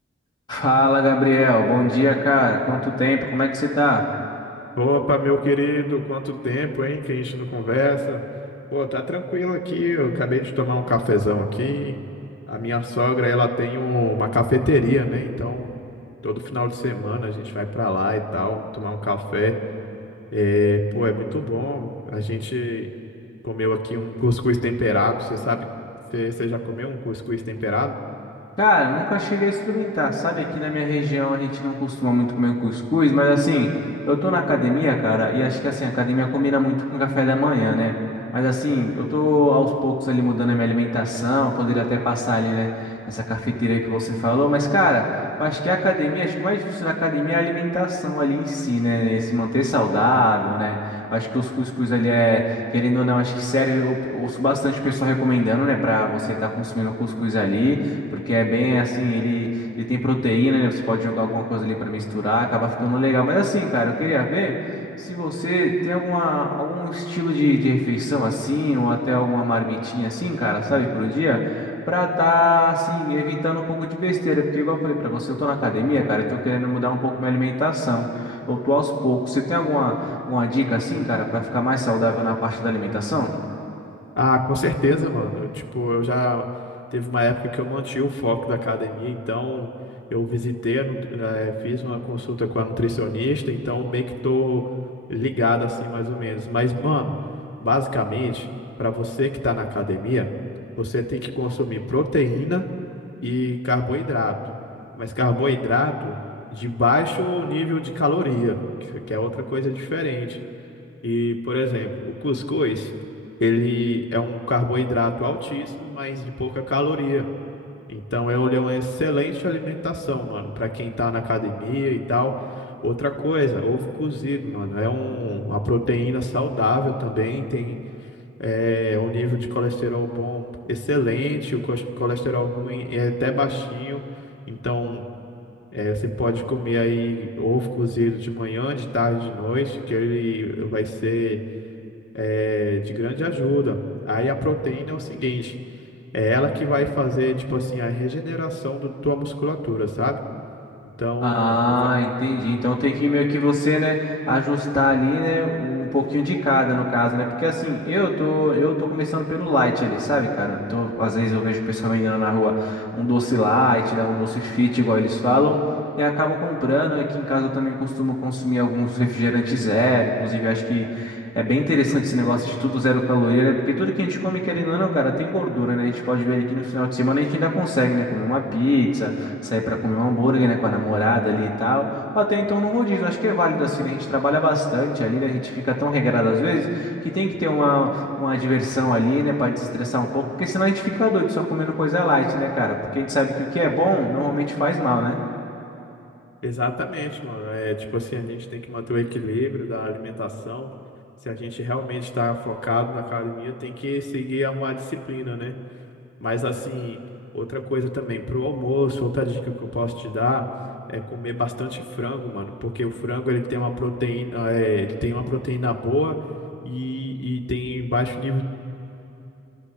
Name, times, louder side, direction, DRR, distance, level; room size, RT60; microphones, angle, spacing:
voice 1, 0.5-4.0 28.6-33.7 34.1-37.9 38.3-59.5 59.8-64.6 65.0-83.3 151.2-165.6 166.0-195.2, left 1 dB, 25° left, -3 dB, 2.3 m, -21 dB
voice 2, 4.8-8.2 8.7-11.9 12.5-15.7 16.2-19.5 20.3-22.9 23.4-25.7 26.1-28.0 84.2-86.5 86.9-89.7 90.1-94.6 95.1-97.1 97.6-98.5 98.8-100.3 100.8-102.6 103.2-104.3 105.0-106.2 106.5-108.6 108.9-110.4 111.0-112.9 113.4-117.2 117.9-122.3 122.8-127.8 128.4-134.0 134.5-135.0 135.7-141.4 142.1-145.5 146.1-150.2 151.0-151.9 196.4-200.7 201.2-205.5 206.2-207.0 207.3-210.4 210.9-216.2 216.6-218.4, left 2 dB, 65° left, 2 dB, 1.5 m, -24 dB
29.0 x 14.0 x 6.6 m, 2.9 s
head